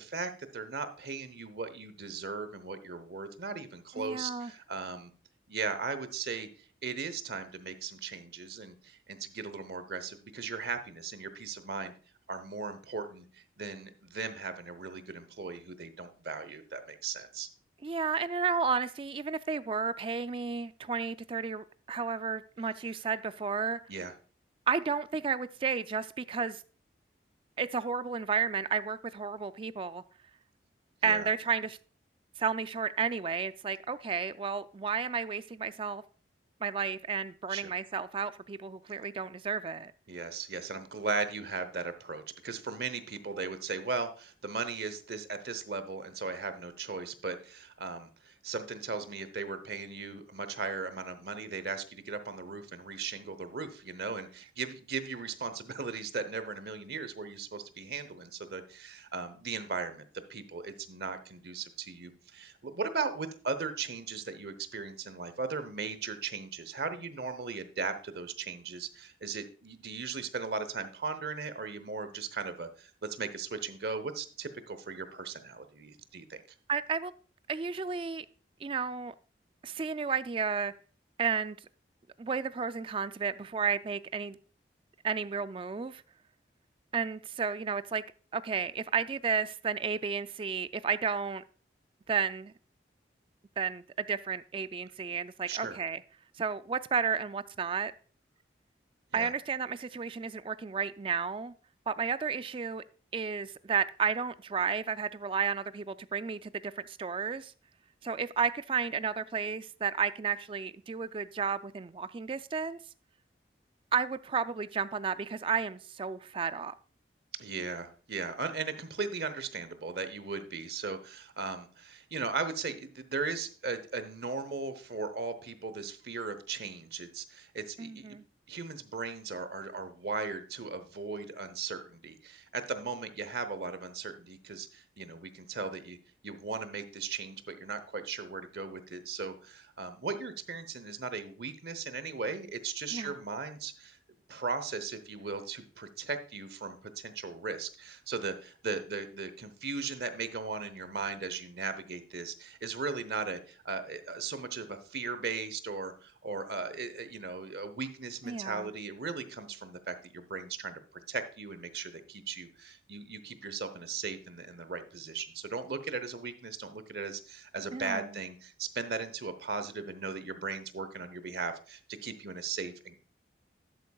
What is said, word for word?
fact that they're not paying you what you deserve and what you're worth, not even close, Yeah. um, yeah, I would say it is time to make some changes and and to get a little more aggressive because your happiness and your peace of mind are more important than them having a really good employee who they don't value, if that makes sense. Yeah, and in all honesty, even if they were paying me twenty to thirty or however much you said before, Yeah. I don't think I would stay just because it's a horrible environment. I work with horrible people and Yeah. they're trying to sh- sell me short anyway. It's like, okay, well, why am I wasting myself, my life, and burning Sure. myself out for people who clearly don't deserve it? Yes, yes, and I'm glad you have that approach because for many people they would say, "Well, the money is this at this level, and so I have no choice." But um, something tells me if they were paying you a much higher amount of money, they'd ask you to get up on the roof and reshingle the roof, you know, and give give you responsibilities that never in a million years were you supposed to be handling. So the um, the environment, the people, it's not conducive to you. Wh- What about with other changes that you experience in life, other major changes? How do you normally adapt to those changes? Is it y- do you usually spend a lot of time pondering it, or are you more of just kind of a let's make a switch and go? What's typical for your personality, do you, do you think? I, I will I usually, you know, see a new idea and weigh the pros and cons of it before I make any any real move. And so, you know, it's like, okay, if I do this, then A, B, and C. If I don't, then then a different A, B, and C. And it's like, Sure. okay, so what's better and what's not? I Yeah. understand that my situation isn't working right now, but my other issue is that I don't drive. I've had to rely on other people to bring me to the different stores. So if I could find another place that I can actually do a good job within walking distance, I would probably jump on that because I am so fed up. Yeah, yeah, un- and it completely understandable that you would be. So, um, you know, I would say th- there is a, a normal for all people this fear of change. It's it's y- y- Mhm. humans' brains are, are are wired to avoid uncertainty. At the moment, you have a lot of uncertainty because you know we can tell that you you want to make this change, but you're not quite sure where to go with it. So, um, what you're experiencing is not a weakness in any way. It's just Yeah. your mind's process, if you will, to protect you from potential risk. So the the the, the confusion that may go on in your mind as you navigate this is really not a uh, uh, so much of a fear based or or uh, i- i- you know a weakness Yeah. mentality. It really comes from the fact that your brain's trying to protect you and make sure that keeps you you you keep yourself in a safe in the in the right position. So don't look at it as a weakness. Don't look at it as as a bad No. thing. Spend that into a positive and know that your brain's working on your behalf to keep you in a safe and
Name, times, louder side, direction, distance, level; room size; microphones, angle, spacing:
voice 1, 0.0-5.1 5.5-6.5 6.8-11.9 12.3-13.3 13.6-17.5 23.9-24.1 31.0-31.3 37.5-37.7 40.1-76.4 95.5-95.8 99.1-99.3 117.4-128.2 128.5-136.0 136.2-144.0 144.3-160.8 161.1-173.0, right 4 dB, 65° right, 0.8 m, -37 dB
voice 2, 3.9-4.5 17.8-23.8 24.7-26.6 27.6-30.0 31.0-31.8 32.4-36.0 36.6-39.9 76.7-77.1 77.5-78.3 78.6-79.1 79.6-80.7 81.2-81.6 82.2-84.4 85.0-86.0 86.9-88.0 88.3-91.4 92.1-92.5 93.6-96.0 96.4-97.9 99.1-101.5 101.9-102.8 103.1-107.5 108.0-112.8 113.9-116.7 127.8-128.2 142.9-143.1 158.3-158.7 167.7-168.1, right 6 dB, 30° right, 0.3 m, -32 dB
11.5 x 8.4 x 2.3 m
head